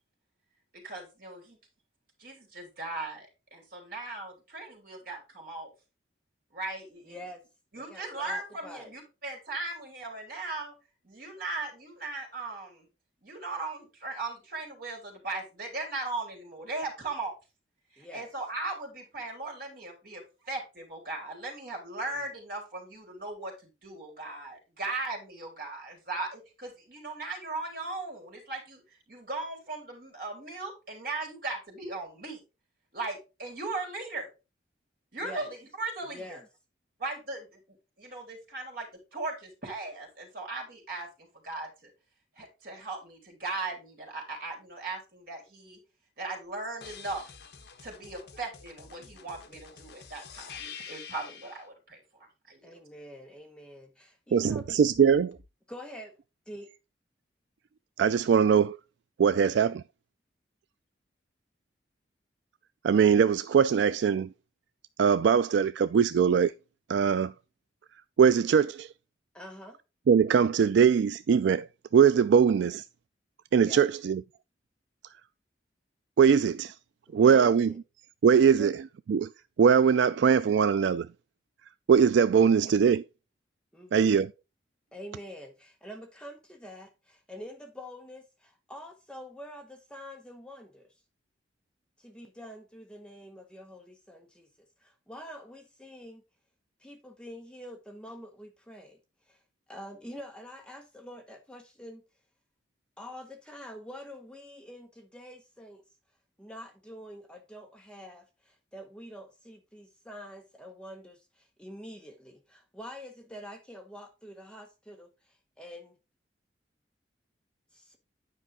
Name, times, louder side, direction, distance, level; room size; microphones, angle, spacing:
voice 1, 0.8-1.6 2.2-5.7 6.5-7.2 7.7-10.7 11.0-12.9 13.2-17.3 17.9-28.8 29.1-32.4 32.9-34.3 35.1-35.5 35.8-36.4 37.0-38.9 39.1-41.9 42.4-45.8 46.2-47.2 47.8-52.0 52.5-52.7, right 3 dB, 50° right, 4.0 m, -38 dB
voice 2, 7.1-7.4 7.7-8.9 18.0-18.3 22.1-22.2 35.2-35.5 36.1-36.5 52.6-54.8 55.7-56.1 56.5-56.7 69.3-69.8 73.6-73.8 77.1-77.8 78.6-78.7 83.7-84.1 84.9-90.9 92.0-94.5 94.8-96.2 96.8-99.0 99.3-99.4 99.7-102.0 103.0-105.8 106.4-116.0 117.7-118.0, equal, 5° left, 1.0 m, -46 dB
sound 1, 46.8-51.6 54.4-55.5, left 6 dB, 60° left, 1.2 m, -47 dB
voice 3, 54.3-55.4 58.0-58.8 59.2-59.8 62.8-64.3 65.0-66.5 66.9-67.3 68.2-68.9 70.1-71.7 71.9-72.8 73.5-74.2 76.2-76.7 77.1-77.7 78.2-78.7 79.1-79.3 79.6-81.1 81.9-83.0 83.9-84.3, right 7 dB, 70° right, 0.3 m, -21 dB
9.7 x 5.3 x 3.7 m
head